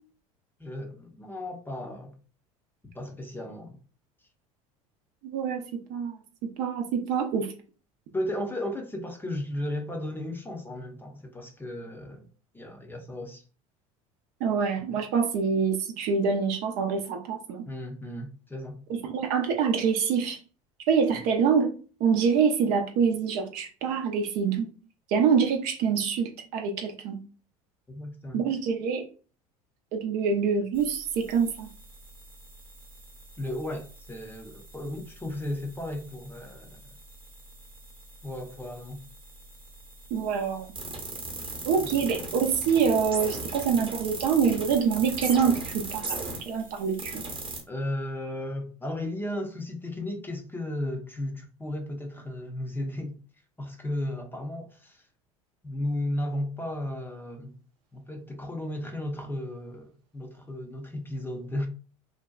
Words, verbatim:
Je... Non, pas, pas spécialement. Ouais, c'est pas, c'est pas, c'est pas ouf. Peut-être, en fait, en fait, c'est parce que je ne leur ai pas donné une chance en même temps. C'est parce que il y a, il y a ça aussi. Ouais, moi je pense que si, si tu lui donnes une chance, en vrai, ça passe, non? Hum, hum, c'est ça. Et ça a l'air un peu agressif. Tu vois, il y a certaines langues, on dirait c'est de la poésie, genre tu parles et c'est doux. Il y en a, on dirait que tu t'insultes avec quelqu'un. Moi, Exactement. je dirais, le, le russe, c'est comme ça. Le, ouais, c'est, je trouve que c'est c'est pareil pour, euh, pour, pour l'allemand. Ouais, ouais, ouais. Ok, ben aussi, euh, je sais pas, ça m'importe de temps, mais je voudrais demander quelle langue tu parles. Quelle langue parles-tu? Euh, alors, il y a un souci technique. Est-ce que tu, tu pourrais peut-être euh, nous aider? Parce que, euh, apparemment, nous n'avons pas euh, en fait chronométré notre, euh, notre, notre épisode.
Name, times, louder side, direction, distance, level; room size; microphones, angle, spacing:
voice 1, 0.6-2.1 2.9-3.8 8.1-12.2 12.5-13.4 14.8-15.0 17.7-18.8 21.1-21.2 27.9-28.4 33.4-36.8 38.2-39.0 41.8-42.0 47.7-53.2 53.6-55.0 55.6-57.5 57.9-61.7, left 1 dB, 10° left, 0.6 m, -35 dB
voice 2, 5.2-5.6 5.9-6.2 6.6-7.5 14.4-17.6 18.9-20.4 20.9-21.7 22.0-24.7 25.1-27.2 28.3-29.0 29.9-31.7 40.1-40.7 41.6-47.2, right 6 dB, 60° right, 0.6 m, -25 dB
sound 1, 30.7-47.6, right 3 dB, 30° right, 1.0 m, -39 dB
2.6 x 2.2 x 2.3 m
hypercardioid pair, 75°, 18 cm